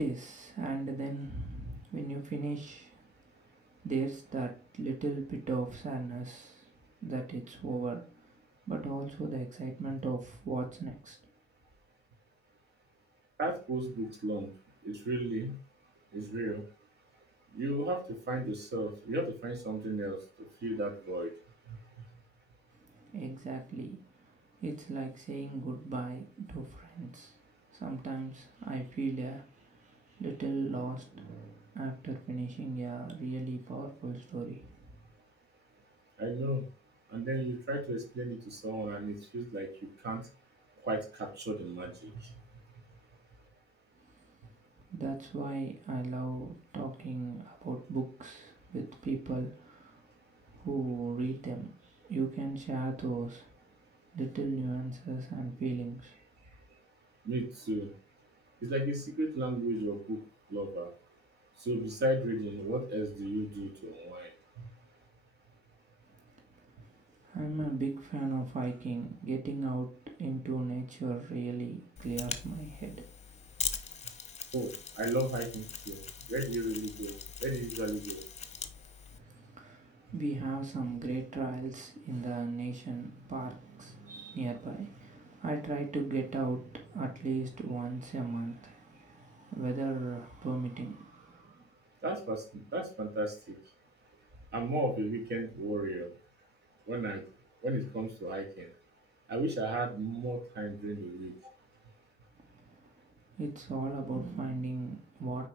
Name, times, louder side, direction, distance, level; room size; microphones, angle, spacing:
voice 1, 0.0-3.0 3.8-6.7 7.0-8.3 8.7-11.2 22.9-24.1 24.6-27.4 27.7-34.9 44.9-50.0 50.5-53.5 54.1-56.5 66.7-66.9 67.2-73.1 79.2-91.6 102.6-102.8 103.4-105.5, right 3 dB, 40° right, 1.7 m, -37 dB
voice 2, 13.4-14.5 14.8-15.6 16.1-16.6 17.5-20.2 20.6-21.3 21.7-21.8 36.2-36.7 37.1-40.2 40.8-42.3 57.2-57.9 58.6-60.2 60.5-60.9 61.7-64.3 64.6-64.7 74.5-76.0 76.3-77.2 77.4-78.2 92.0-93.6 94.5-96.1 96.9-97.2 97.6-98.7 99.3-101.3, right 1 dB, 55° right, 2.2 m, -34 dB
Mechanisms, 72.0-79.2, left 6 dB, 35° left, 1.0 m, -42 dB
6.0 x 4.8 x 3.4 m
cardioid pair, 90°, 20 cm